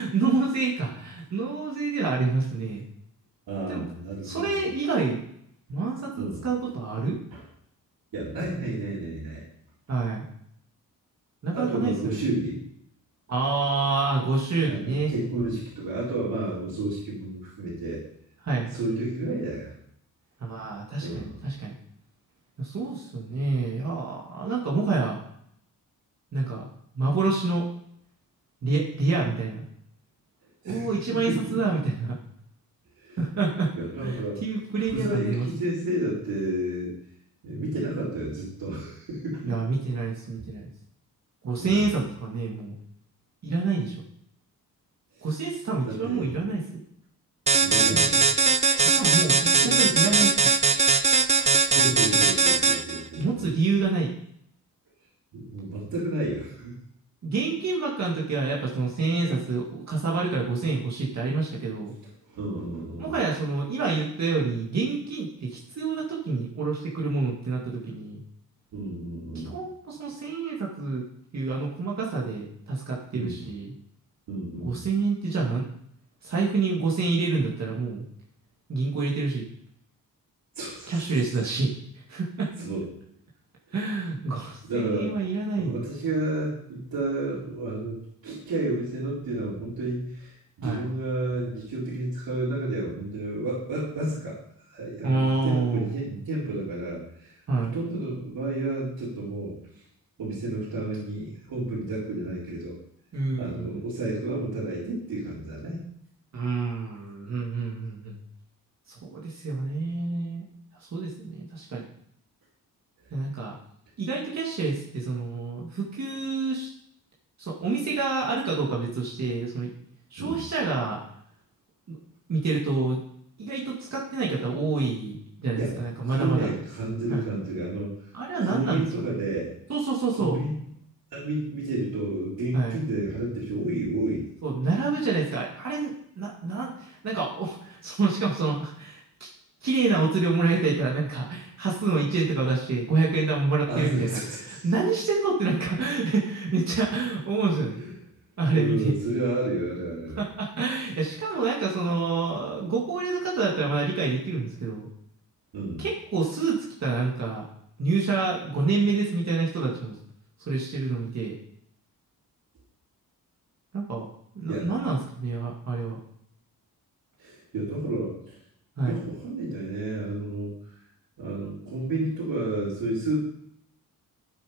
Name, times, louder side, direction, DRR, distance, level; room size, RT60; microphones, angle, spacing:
voice 1, 0.0-2.8 3.7-3.9 4.2-5.2 5.7-7.2 9.9-10.2 11.4-12.2 13.3-15.1 18.4-18.7 20.4-21.7 22.6-25.2 26.3-26.6 26.9-27.6 28.6-29.6 30.6-32.2 33.2-33.7 34.0-35.5 39.4-40.7 41.4-42.7 43.4-43.9 45.2-46.8 48.9-50.5 52.1-52.3 53.2-54.1 57.2-61.9 63.0-68.2 69.3-71.0 71.3-73.7 74.6-75.6 76.2-78.0 78.7-79.4 80.9-81.7 82.1-82.5 83.7-85.8 90.6-90.9 95.0-95.9 97.5-97.7 103.1-103.8 106.3-108.2 109.0-110.4 110.8-111.8 113.1-113.5 114.0-116.7 117.4-119.7 120.1-121.0 121.9-122.0 122.3-123.0 123.4-126.5 127.1-127.2 128.1-129.0 129.7-130.4 132.5-132.8 134.4-139.3 139.6-144.2 144.5-147.8 148.4-148.9 150.2-154.9 155.8-157.4 157.8-160.0 160.4-161.3 163.7-164.0 164.4-166.0 168.8-169.0, right 4 dB, 50° right, -4 dB, 2.1 m, -27 dB
voice 2, 3.5-4.6 6.2-6.4 7.3-7.4 8.1-9.4 11.5-12.6 14.6-18.0 18.7-19.7 21.0-21.4 30.6-31.6 33.0-33.2 33.8-34.4 34.9-36.9 37.4-39.5 41.6-41.9 45.2-45.3 45.9-46.3 47.6-48.3 49.6-49.7 51.6-53.5 55.3-56.8 62.3-63.1 68.7-69.5 73.1-73.4 74.3-74.8 80.6-81.3 82.6-82.9 84.7-85.1 85.6-88.0 88.2-94.4 94.7-97.4 97.7-99.5 100.2-102.8 103.4-105.8 120.2-120.4 125.6-125.8 126.1-127.9 128.4-129.5 130.1-130.6 131.1-134.2 143.7-144.7 147.8-147.9 148.5-150.2 155.5-155.9 164.5-164.8 167.2-168.4 168.8-170.5 171.2-173.3, right 2 dB, 80° right, -8 dB, 4.2 m, -31 dB
sound 1, 47.5-53.0, right 4 dB, 20° right, 0.6 m, -20 dB
11.5 x 8.7 x 5.0 m, 0.69 s
wide cardioid pair, 150°, 35 cm